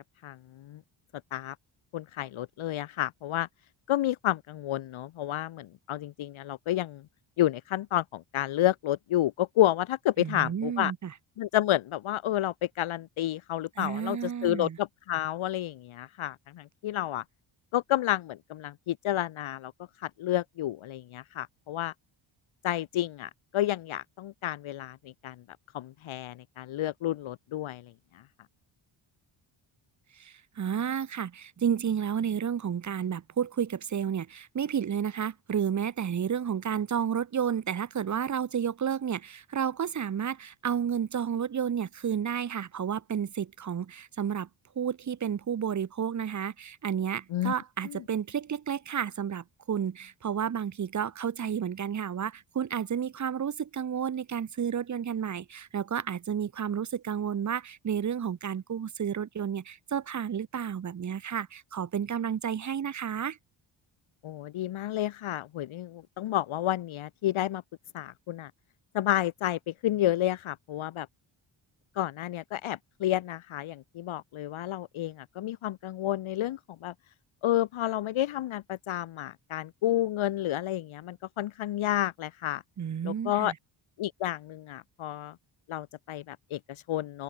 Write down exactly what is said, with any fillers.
กับทั้งสตาฟคนขายรถเลยอะค่ะเพราะว่าก็มีความกังวลเนาะเพราะว่าเหมือนเอาจริงๆเนี่ยเราก็ยังอยู่ในขั้นตอนของการเลือกรถอยู่ก็กลัวว่าถ้าเกิดไปอืถามปุ๊บมอะค่ะมันจะเหมือนแบบว่าเออเราไปการันตีเขาหรือเปล่าว่าเราจะซื้อรถกับเขาอะไรอย่างเงี้ยค่ะทั้งๆที่เราอะก็กำลังเหมือนกำลังพิจารณาแล้วก็คัดเลือกอยู่อะไรอย่างเงี้ยค่ะเพราะว่าใจจริงอะก็ยังอยากต้องการเวลาในการแบบ compare ในการเลือกรุ่นรถด้วยอะไรอย่างเงี้ยค่ะ อาค่ะจริงๆแล้วในเรื่องของการแบบพูดคุยกับเซลล์เนี่ยไม่ผิดเลยนะคะหรือแม้แต่ในเรื่องของการจองรถยนต์แต่ถ้าเกิดว่าเราจะยกเลิกเนี่ยเราก็สามารถเอาเงินจองรถยนต์เนี่ยคืนได้ค่ะเพราะว่าเป็นสิทธิ์ของสำหรับผู้ที่เป็นผู้บริโภคนะคะอันเนี้ยอืก็อาจจะเป็นทริกเล็กๆค่ะสำหรับคุณเพราะว่าบางทีก็เข้าใจเหมือนกันค่ะว่าคุณอาจจะมีความรู้สึกกังวลในการซื้อรถยนต์คันใหม่ แล้วก็อาจจะมีความรู้สึกกังวลว่าในเรื่องของการกู้ซื้อรถยนต์เนี่ยจะผ่านหรือเปล่าแบบเนี้ยค่ะขอเป็นกำลังใจให้นะคะโอ้ดีมากเลยค่ะโอ้โฮนี่ต้องบอกว่าวันเนี้ยที่ได้มาปรึกษาคุณน่ะสบายใจไปขึ้นเยอะเลยอะค่ะเพราะว่าแบบก่อนหน้าเนี้ยก็แอบเครียดนะคะอย่างที่บอกเลยว่าเราเองอะก็มีความกังวลในเรื่องของแบบเออพอเราไม่ได้ทำงานประจำอะการกู้เงินหรืออะไรอย่างเงี้ยมันก็ค่อนข้างยากแหละค่ะอืแล้วก็มค่ะอีกอย่างหนึ่งอะพอเราจะไปแบบเอกชนเนาะ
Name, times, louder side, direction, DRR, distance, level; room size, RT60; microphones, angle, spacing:
voice 1, 0.2-0.8 1.3-1.6 1.9-3.5 3.9-7.0 7.4-10.9 11.4-17.2 17.7-19.7 20.0-21.9 22.6-25.4 25.7-27.9 47.3-47.5 47.8-48.0 64.2-67.6 67.9-68.5 68.9-71.1 72.0-76.9 77.4-82.6 83.0-83.5 84.0-85.4 85.7-87.2, left 13 dB, 70° left, 1.0 m, -30 dB
voice 2, 10.2-11.1 13.8-14.8 30.1-44.5 44.8-63.4 82.8-83.5, right 8 dB, 35° right, 0.8 m, -31 dB
open air
cardioid pair, 80°, 49 cm